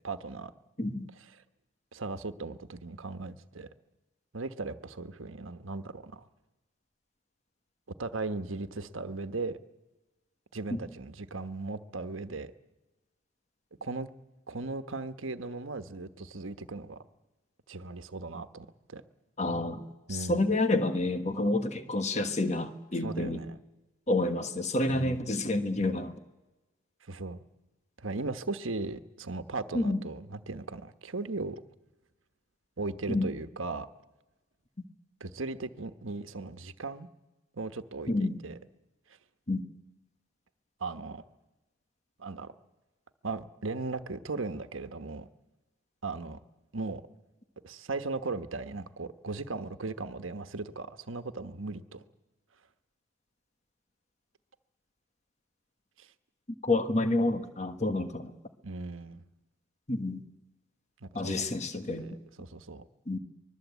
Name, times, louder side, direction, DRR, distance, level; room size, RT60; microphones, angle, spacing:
voice 1, 0.0-0.5 1.2-1.4 1.9-3.7 4.3-6.2 8.0-9.6 10.5-12.5 13.8-14.1 14.5-17.0 17.7-19.0 20.1-20.5 23.0-23.6 24.9-25.2 27.1-27.4 28.0-31.6 32.8-33.9 35.2-37.1 37.6-38.6 40.8-41.2 42.2-42.5 43.2-45.3 46.0-46.4 46.7-47.0 47.6-52.0 56.0-56.1 58.6-59.2 61.0-61.6 62.0-62.9, right 3 dB, 80° right, 10 dB, 1.2 m, -37 dB
voice 2, 0.8-1.1 10.7-10.8 19.4-19.8 20.1-23.4 24.1-26.1 29.7-30.0 33.1-33.3 38.1-38.4 39.5-39.6 56.6-58.3 59.9-60.2 61.1-62.1 63.1-63.2, left 2 dB, 35° left, 8 dB, 1.4 m, -29 dB
24.5 x 21.0 x 8.3 m, 1.1 s
head